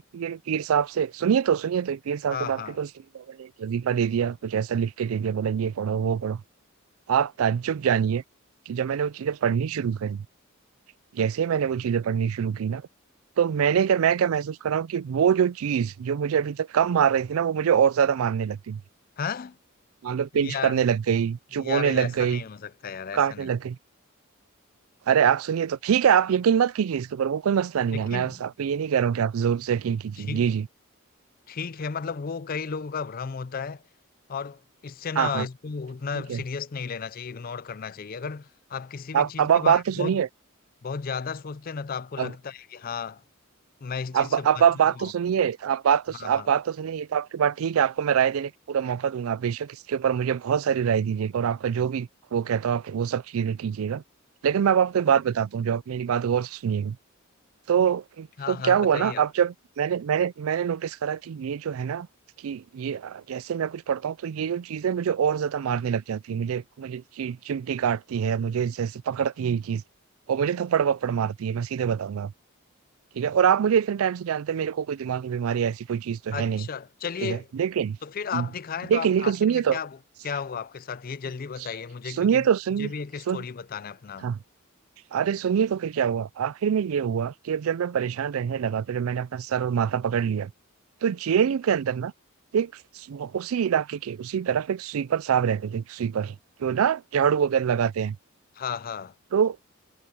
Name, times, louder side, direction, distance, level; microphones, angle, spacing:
voice 1, 0.0-2.9 3.1-6.4 7.1-8.2 8.7-10.2 11.1-12.8 13.4-18.8 20.0-22.4 23.1-23.8 25.1-30.7 35.2-35.5 36.3-36.4 39.1-40.3 42.2-42.3 44.1-54.0 54.4-57.0 57.7-62.1 62.4-69.8 70.3-72.3 73.2-76.7 77.2-78.0 78.3-78.5 78.9-79.8 82.1-82.9 83.3-83.4 84.2-84.4 85.1-90.5 91.0-92.1 92.5-98.2 99.3-99.6, right 8 dB, 80° right, 0.4 m, -25 dB
voice 2, 2.3-2.8 19.2-19.6 20.3-20.8 21.5-23.5 27.9-28.4 30.2-30.5 31.5-33.8 34.3-40.2 40.8-43.2 43.8-44.6 45.0-45.1 46.1-46.5 58.4-59.3 76.3-77.5 78.0-80.0 80.2-82.5 82.8-84.3 98.6-99.1, left 6 dB, 45° left, 0.5 m, -34 dB
head